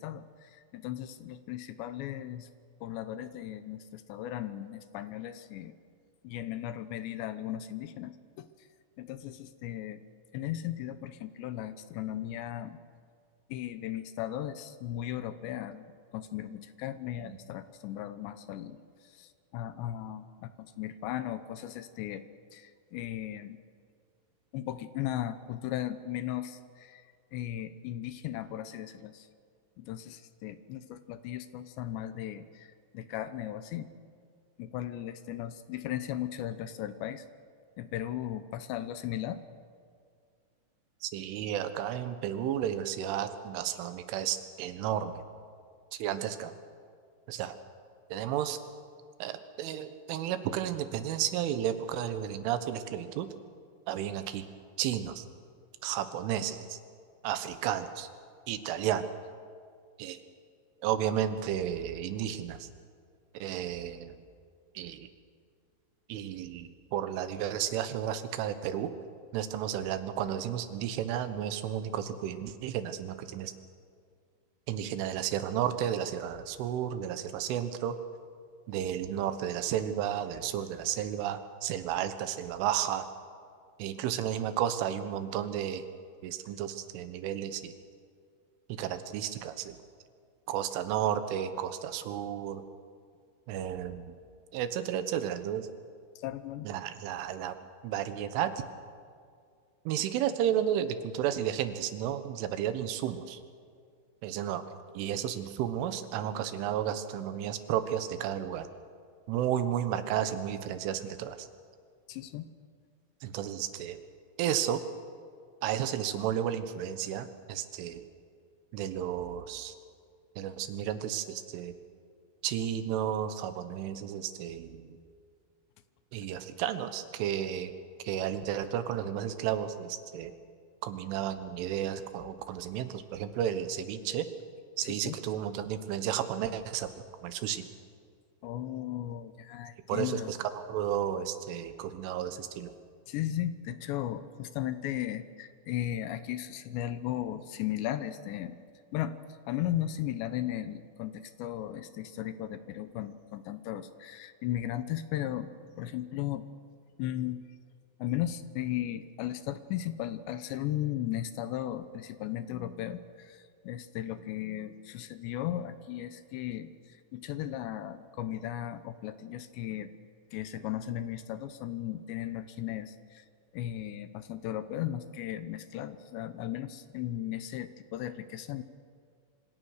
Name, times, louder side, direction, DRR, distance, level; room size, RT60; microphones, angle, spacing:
voice 1, 0.0-2.5 2.8-5.7 6.2-8.5 9.0-10.0 10.3-12.8 13.5-22.2 22.5-23.6 24.5-29.3 29.8-33.9 34.6-37.3 37.8-39.4 96.2-96.7 112.1-112.5 134.8-135.2 135.7-135.8 138.4-140.3 143.1-148.6 148.9-149.2 149.5-156.5 157.0-157.4 158.0-169.9 170.3-173.3 173.5-178.6, left 12 dB, 75° left, 12 dB, 2.9 m, -36 dB
voice 2, 41.0-45.2 45.9-46.5 47.3-47.6 48.1-48.6 49.2-53.3 53.9-54.4 54.8-55.3 55.8-56.8 57.2-58.1 58.5-59.1 60.0-60.2 60.8-62.7 63.4-64.2 64.8-65.1 66.1-68.9 69.3-73.5 74.7-78.0 78.7-83.1 83.8-85.8 86.2-87.7 88.8-89.8 90.5-92.6 93.5-94.2 94.5-95.7 96.7-97.6 97.8-98.7 99.9-103.4 104.2-104.7 105.0-108.7 109.3-111.5 113.2-114.0 114.4-114.8 115.6-118.0 118.7-119.7 120.4-121.7 122.4-125.0 126.1-127.7 128.0-130.3 130.8-134.3 134.8-136.9 137.2-137.6 139.9-140.4 140.7-142.7, right 10 dB, 90° right, 10 dB, 3.7 m, -32 dB
26.5 x 25.5 x 6.5 m, 2.2 s
omnidirectional pair, 5.5 m